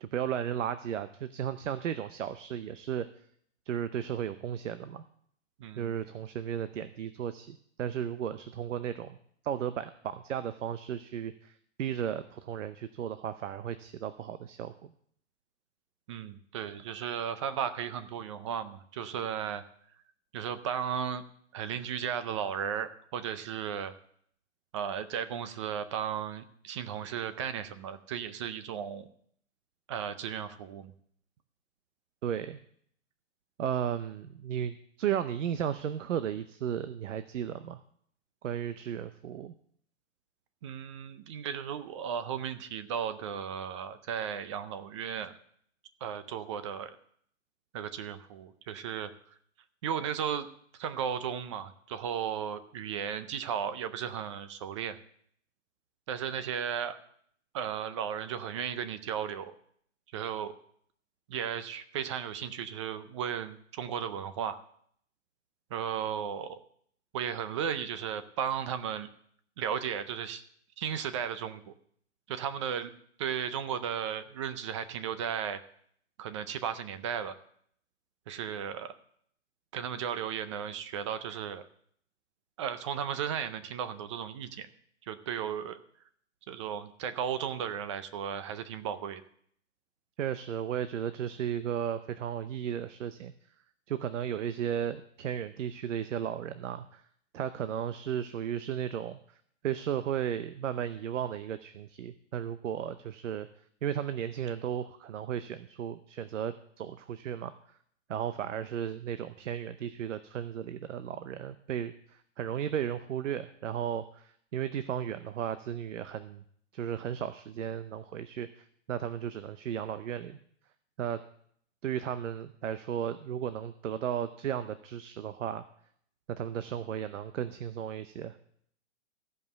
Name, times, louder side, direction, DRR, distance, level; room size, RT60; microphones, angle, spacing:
voice 1, 0.0-3.1 3.7-5.0 5.8-9.2 9.4-14.9 32.2-32.6 33.6-37.8 38.4-39.5 90.2-93.3 93.9-97.0 97.3-99.2 99.6-103.5 103.8-107.5 108.1-116.4 116.7-120.4 121.0-121.2 121.8-125.6 126.3-128.4, right 9 dB, 80° right, 12 dB, 0.8 m, -35 dB
voice 2, 5.6-6.0 16.1-19.6 20.3-21.2 21.5-23.9 24.7-29.1 29.9-30.9 40.6-45.3 46.0-47.0 47.7-49.1 49.8-50.5 50.8-55.0 56.1-57.0 57.5-59.5 60.1-60.5 61.3-64.6 65.7-66.6 67.1-69.1 69.6-70.4 70.8-71.7 72.3-72.9 73.2-75.6 76.2-77.4 78.3-78.9 79.7-81.6 82.6-84.7 85.1-85.8 86.5-89.2, right 8 dB, 25° right, 12 dB, 0.5 m, -35 dB
14.5 x 5.5 x 6.8 m, 0.65 s
hypercardioid pair, 155°, 36 cm